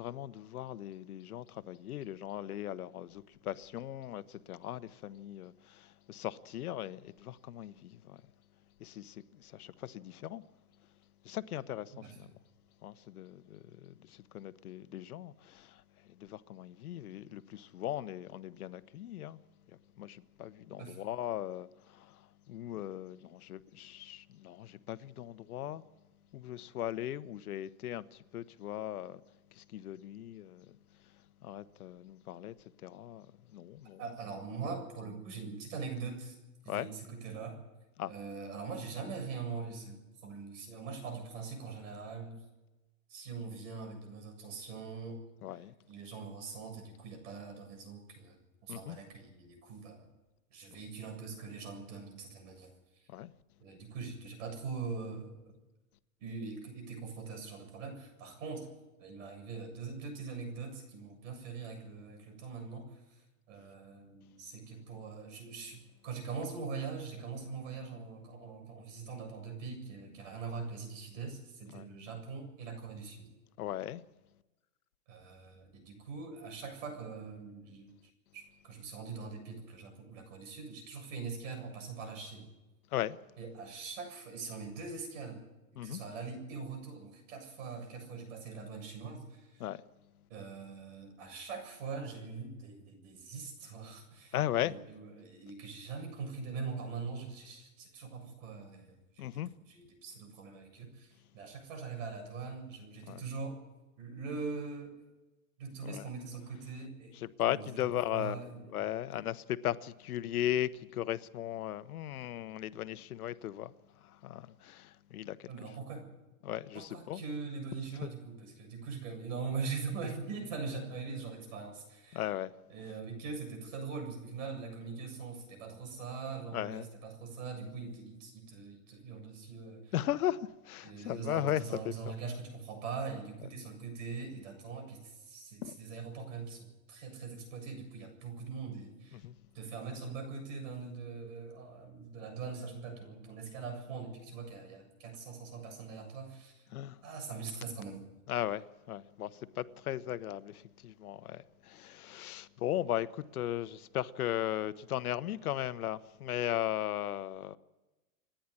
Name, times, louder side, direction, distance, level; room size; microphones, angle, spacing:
voice 1, 0.0-8.2 8.8-10.4 11.2-12.3 12.8-15.8 16.1-19.4 20.0-25.8 26.3-29.2 29.5-30.8 31.4-32.5 32.8-33.3 33.5-34.0 36.7-36.9 38.0-38.1 45.4-45.7 48.7-49.0 53.1-53.3 71.7-71.9 73.6-74.0 82.9-83.2 85.8-86.0 89.6-89.8 94.3-94.8 99.2-99.5 103.1-103.2 105.8-106.1 107.2-113.7 114.0-115.5 116.4-117.2 118.0-118.1 122.1-122.5 126.5-126.9 129.9-132.2 135.6-135.8 139.1-139.4 146.7-147.0 148.3-157.6, left 12 dB, 85° left, 1.1 m, -37 dB
voice 2, 20.8-21.1 34.0-36.4 36.6-37.6 38.1-42.4 43.1-45.2 45.9-50.1 50.5-52.7 53.0-53.1 53.6-55.4 56.2-58.7 59.0-63.2 63.5-73.3 75.1-77.9 78.3-82.4 83.4-85.5 85.8-89.6 90.3-99.3 99.7-103.6 104.0-104.9 105.6-107.1 107.5-107.6 108.1-108.7 115.5-116.0 116.7-122.2 122.7-130.0 130.8-139.2 139.5-146.6 147.0-148.1, right 4 dB, 60° right, 7.6 m, -42 dB
29.0 x 10.5 x 9.8 m
supercardioid pair, 145°, 43 cm